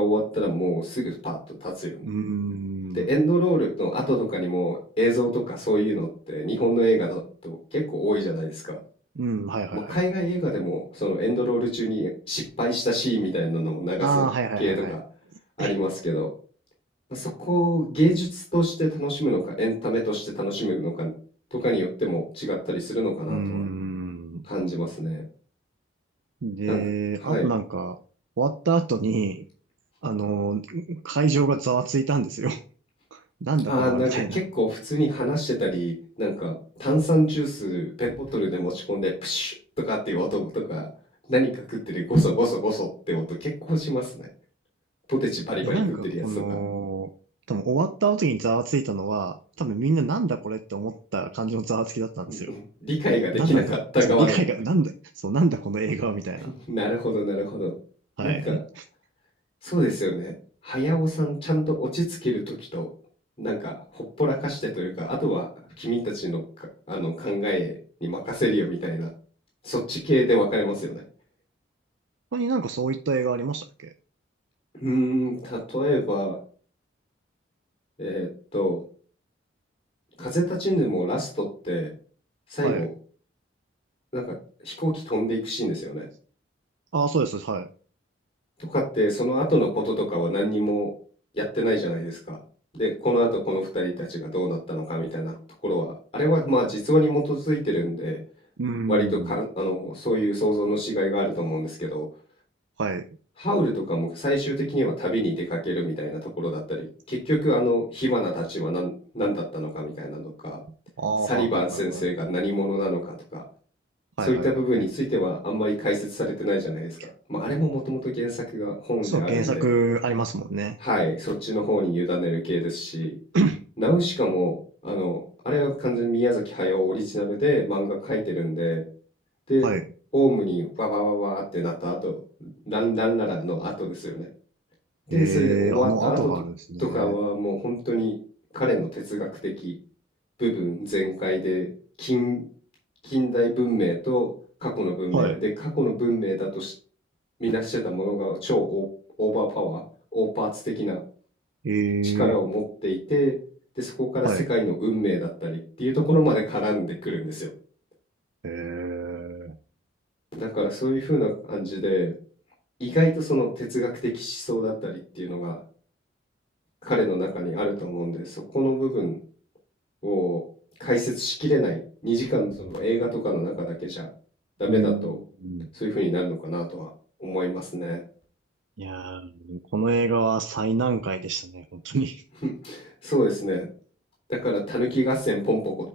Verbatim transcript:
終わったらもうすぐパッと立つよ、うん、でエンドロールの後とかにも映像とかそういうのって日本の映画だと結構多いじゃないですか。うんはいはいはい、海外映画でもそのエンドロール中に失敗したシーンみたいなのを流す系とかありますけど、そこを芸術として楽しむのかエンタメとして楽しむのかとかによっても違ったりするのかなとは感じますね。で、あとなんか終わった後にあの会場がざわついたんですよ。なんだろうあなんか結構普通に話してたり、なんか炭酸ジュースペットボトルで持ち込んでプシュッとかっていう音とか、何か食ってるゴソゴソゴソって音結構しますね。ポテチパリパリ食ってるやつとか。多分終わった後にざわついたのは、多分みんななんだこれって思った感じのざわつきだったんですよ。理解ができなかった側理解がなんだそうなんだこの映画はみたいな。なるほどなるほど。はい。なんかそうですよね。早尾さんちゃんと落ち着ける時と。なんかほっぽらかしてというか、あとは君たちのかあの考えに任せるよみたいな、そっち系で分かれますよね。他になんかそういった映画ありましたっけ？うーん、例えば、えーっと、風立ちぬもラストって最はい。後、なんか飛行機飛んでいくシーンですよね。ああ、そうです。はい。とかって、その後のこととかは何にもやってないじゃないですか。で、この後このふたりたちがどうなったのかみたいなところは、あれはまあ実話に基づいてるんで、う割とかん。あのそういう想像のしがいがあると思うんですけど、はい。ハウルとかも最終的には旅に出かけるみたいなところだったり、結局あの火花たちは何、何だったのかみたいなのか、ああ、サリバン先生が何者なのかとか、はいそういっはたい。部分についてはあんまり解説されてないじゃないですか。まあ、あれももともと原作が本そう、であ原るんで、作ありますもんね。はい、そっちの方に委ねる系ですし、ナウシカも、あの、あれは完全に宮崎駿オリジナルで漫画描いてるんで、はで、い。オウムにわわわわってなった後、ランランラランの後ですよね。で、それでええ終あ、わっもうた後後があるんですとかね。はもう本当に彼の哲学的部分全開で、近、近代文明と過去の文は明い。で、過去の文明だとし見なしてたものが超オーオーバーパワー、オーパーツ的なえ力えを持っていて、で、そこからは世い。界の運命だったりっていうところまで絡んでくるんですよ。ええだからそういう風な感じで、意外とその哲学的思想だったりっていうのが彼の中にあると思うんで、そこの部分を解説しきれない、にじかんのその映画とかの中だけじゃダメだと、うんそういう風になるのかなとは思いますね。いやー、この映画は最難解でしたね、本当に。そうですね。だから、たぬき合戦ポンポコ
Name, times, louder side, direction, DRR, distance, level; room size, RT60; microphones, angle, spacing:
voice 1, 0.0-2.0 2.9-8.8 9.9-14.2 14.6-15.0 15.6-16.3 17.1-21.1 21.5-23.6 24.5-25.2 26.7-26.8 27.2-27.5 33.7-39.5 39.8-40.9 41.3-44.3 45.1-45.8 46.1-46.2 52.3-54.4 56.7-57.7 58.2-58.6 59.6-60.3 60.6-62.9 63.4-65.5 65.8-66.4 66.9-67.7 68.0-69.1 69.6-71.0 74.8-76.3 78.0-78.3 78.5-78.8 80.2-81.9 82.5-82.9 84.1-84.2 84.6-86.1 88.7-90.9 91.3-92.4 92.7-95.3 95.6-98.2 98.9-102.0 103.4-110.6 111.3-113.4 114.2-117.0 117.3-119.7 120.8-123.1 123.8-124.5 124.8-125.2 125.4-128.8 129.5-129.7 130.1-134.3 135.1-136.2 136.8-138.1 138.5-139.7 140.4-141.7 142.0-142.4 143.0-144.3 144.6-145.3 145.6-146.7 147.4-148.8 149.2-149.8 150.1-151.0 152.2-153.3 153.8-157.5 160.4-162.1 162.8-165.5 166.9-169.1 170.0-170.4 170.8-174.1 174.6-175.1 175.7-176.9 177.2-178.0 182.4-183.7 184.4-185.7, equal, 30° left, -1 dB, 3.5 m, -25 dB
voice 2, 2.0-3.1 9.2-10.0 14.0-15.0 15.6-15.8 23.3-24.4 26.4-28.0 28.4-29.4 30.0-32.6 33.1-34.4 45.6-47.1 47.5-52.5 53.3-56.5 58.2-58.8 72.3-73.9 82.6-82.9 86.9-87.7 98.6-99.4 102.8-103.0 111.0-112.0 114.2-114.8 117.0-117.1 119.0-120.8 123.3-123.6 129.6-129.8 135.1-137.2 145.1-145.4 151.6-152.3 154.2-154.5 158.4-159.6 174.7-175.7 178.8-182.2, right 4 dB, 80° right, 8 dB, 0.6 m, -26 dB
8.8 x 5.3 x 3.5 m, 0.41 s
head